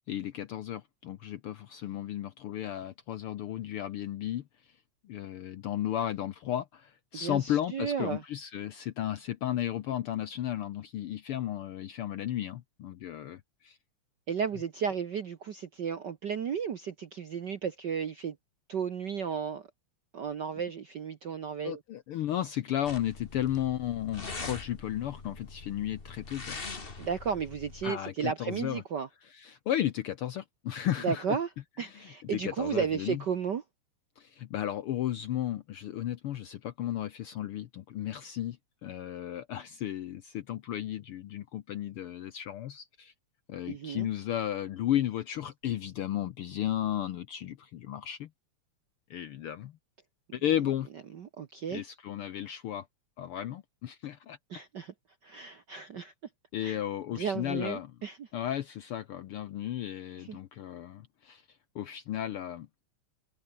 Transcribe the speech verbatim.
et il est quatorze heures, donc j'ai pas forcément envie de me retrouver à trois heures de route du Airbnb, heu, dans le noir et dans le froid, Bien sans plan parce qu'en sûr. plus, heu, c'est un c'est pas un aéroport international, hein, donc il il ferme, heu, il ferme la nuit, hein, donc heu Et là, vous étiez arrivés, du coup, c'était en pleine nuit ou c'était qu'il faisait nuit parce qu'il fait tôt nuit en en Norvège? Il fait nuit tôt en Norvège? Heu heu, non, c'est que là, on était tellement proche du pôle Nord qu'en fait, il fait nuit très tôt, quoi. D'accord, mais vous étiez À c'était quatorze l'après-midi, heures. quoi? Ouais, il était quatorze heures. D'accord Il et était du coup, quatorze vous heures, il avez faisait fait nuit. comment? Bah, alors heureusement, je honnêtement, je sais pas comment on aurait fait sans lui, donc merci, heu, à ces cet employé du d'une compagnie de d'assurance, heu, Mmh qui mh. nous a loué une voiture, évidemment bien au-dessus du prix du marché, évidemment. Mais bon, Évidemment, OK. est-ce qu'on avait le choix? Pas vraiment. Et au au final, Bienvenue. heu ouais, c'est ça, quoi, bienvenue et donc heu, au final, heu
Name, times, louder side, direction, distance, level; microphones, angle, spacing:
voice 1, 0.1-4.4 5.0-13.8 21.6-26.6 27.8-28.8 29.3-31.4 31.8-33.2 34.2-43.1 43.5-48.3 49.1-49.7 50.3-50.9 51.7-52.9 53.2-54.4 56.5-57.9 58.3-61.4 61.7-62.7, left 11 dB, 70° left, 1.4 m, -34 dB
voice 2, 7.1-8.2 14.3-18.3 18.7-19.7 20.1-21.8 27.0-29.1 31.0-31.5 31.8-33.6 43.7-44.1 51.2-51.8 54.5-54.9 55.2-56.1 56.6-56.8 57.1-58.2 60.3-60.4, right 7 dB, 60° right, 1.1 m, -33 dB
FX Hoodie Zipper LR, 22.8-27.9, left 4 dB, 25° left, 1.6 m, -43 dB
omnidirectional pair, 3.3 m